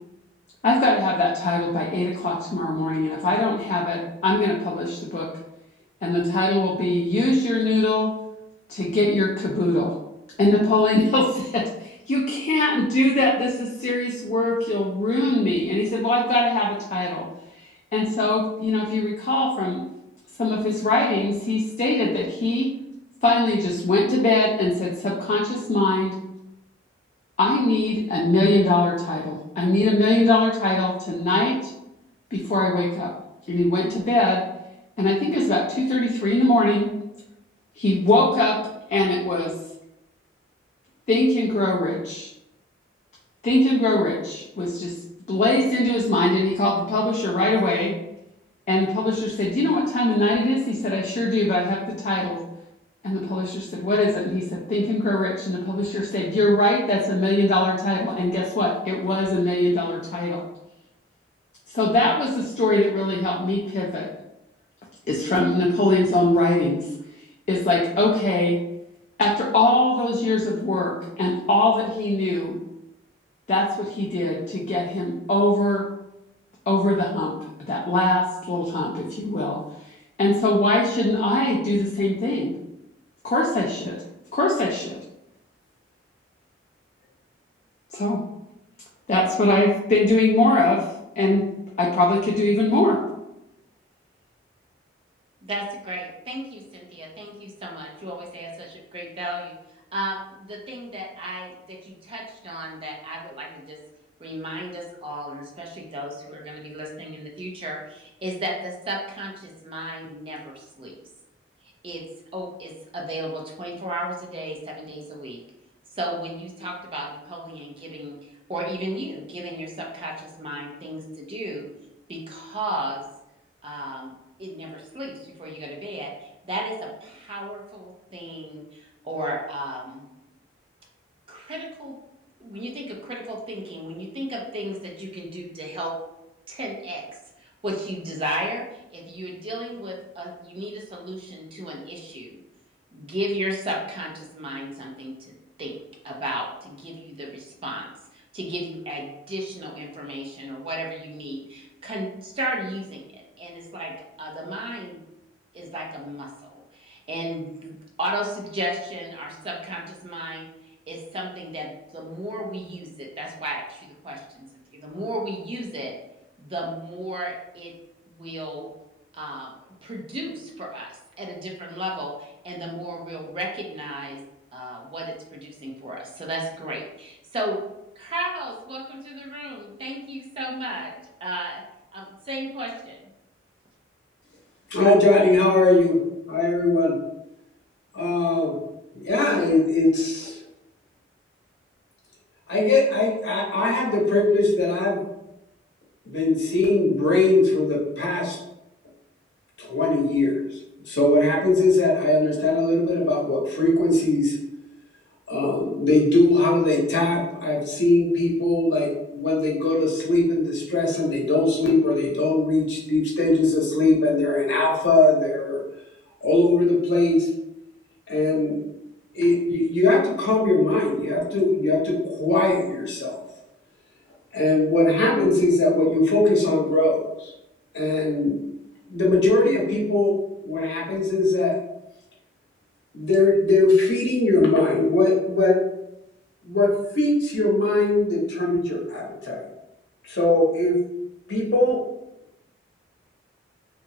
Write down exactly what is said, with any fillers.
I've got to have that title by eight o'clock tomorrow morning, and if I don't have it, I'm going to publish the book. And the title will be Use Your Noodle to Get Your Caboodle. And Napoleon Hill said, you can't do that. This is serious work. You'll ruin me. And he said, well, I've got to have a title. And so, you know, if you recall from some of his writings, he stated that he finally just went to bed and said, subconscious mind, I need a million dollar title. I need a million dollar title tonight before I wake up. And he went to bed, and I think it was about two thirty-three in the morning. He woke up, and it was Think and Grow Rich. Think and Grow Rich was just blazed into his mind, and he called the publisher right away. And the publisher said, do you know what time of night it is? He said, I sure do, but I have the title. And the publisher said, what is it? And he said, Think and Grow Rich. And the publisher said, you're right, that's a million dollar title. And guess what? It was a million dollar title. So that was the story that really helped me pivot. It's from Napoleon's own writings. It's like, okay, after all those years of work and all that he knew, that's what he did to get him over, over the hump, that last little hump, if you will. And so why shouldn't I do the same thing? Of course I should. Of course I should. So that's what I've been doing more of, and I probably could do even more. That's great. Thank you, Cynthia. Thank you so much. You always add such a great value. Um, the thing that I that you touched on that I would like to just remind us all, and especially those who are going to be listening in the future, is that the subconscious mind never sleeps. It's oh, it's available twenty-four hours a day, seven days a week. So when you talked about Napoleon giving, or even you, giving your subconscious mind things to do because um, it never sleeps before you go to bed, that is a powerful thing, or um, critical, when you think of critical thinking, when you think of things that you can do to help ten X what you desire, if you're dealing with, a, you need a solution to an issue, give your subconscious mind something to think about, to give you the response, to give you additional information or whatever you need. Con- start using it. And it's like, uh, the mind is like a muscle. And auto-suggestion, our subconscious mind, is something that the more we use it, that's why I asked you the questions, the more we use it, the more it will uh, produce for us at a different level, and the more we'll recognize uh, what it's producing for us. So that's great. So Carlos, welcome to the room. Thank you so much. Uh, um, same question. Hi, Johnny. How are you? Hi, everyone. Uh, yeah, it, it's. I get. I, I I have the privilege that I've been seeing brains for the past twenty years. So what happens is that I understand a little bit about what frequencies um, they do, how do they tap. I've seen people like when they go to sleep in distress and they don't sleep, or they don't reach deep stages of sleep, and they're in alpha, they're all over the place. And it, you, you have to calm your mind. You have to you have to quiet yourself. And what happens is that what you focus on grows. And the majority of people, what happens is that they're they're feeding your mind. What what what feeds your mind determines your appetite. So if people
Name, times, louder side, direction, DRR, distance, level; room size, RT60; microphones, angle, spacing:
voice 1, 0.6-5.3 6.0-8.1 8.7-9.9 10.4-17.3 17.9-19.8 20.4-22.7 23.2-26.2 27.4-31.7 32.3-33.1 33.5-34.4 35.0-36.9 37.8-38.6 38.9-39.5 41.1-42.3 43.4-44.9 45.3-48.0 48.7-52.4 53.0-60.4 61.7-64.1 65.1-66.9 67.5-68.6 69.2-72.6 73.5-75.9 76.7-77.3 77.7-79.6 80.2-82.5 83.2-84.0 84.3-85.0 87.9-88.2 89.1-90.8 91.2-91.5 91.8-93.0, left 2 dB, 40° left, -2 dB, 0.4 m, -22 dB
voice 2, 95.4-99.5 99.9-103.8 104.2-110.9 111.8-112.0 112.3-115.4 115.9-121.7 122.1-123.0 123.6-130.1 131.3-131.9 132.4-135.9 136.5-137.0 137.4-142.4 142.9-145.3 145.6-145.8 146.0-153.1 153.4-153.9 154.2-155.0 155.5-156.3 156.7-160.5 160.9-164.5 164.7-165.9 166.4-167.7 168.1-168.7 169.2-170.9 171.2-174.2 174.5-177.6 178.0-180.9 181.2-181.6 181.9-183.0, right 1 dB, 30° right, -1 dB, 0.5 m, -34 dB
voice 3, 184.7-186.0 186.3-187.0 187.9-188.5 188.9-190.4 192.5-195.0 196.1-198.4 199.6-200.5 200.9-204.4 205.3-215.6 216.2-217.3 218.1-218.6 219.1-223.2 224.3-227.3 227.7-228.4 228.9-230.1 230.4-231.6 232.9-235.6 236.4-236.7 236.9-239.4 240.1-240.8 241.3-241.8, left 2 dB, 75° left, -2 dB, 0.8 m, -20 dB
2.8 x 2.4 x 2.7 m, 0.87 s
head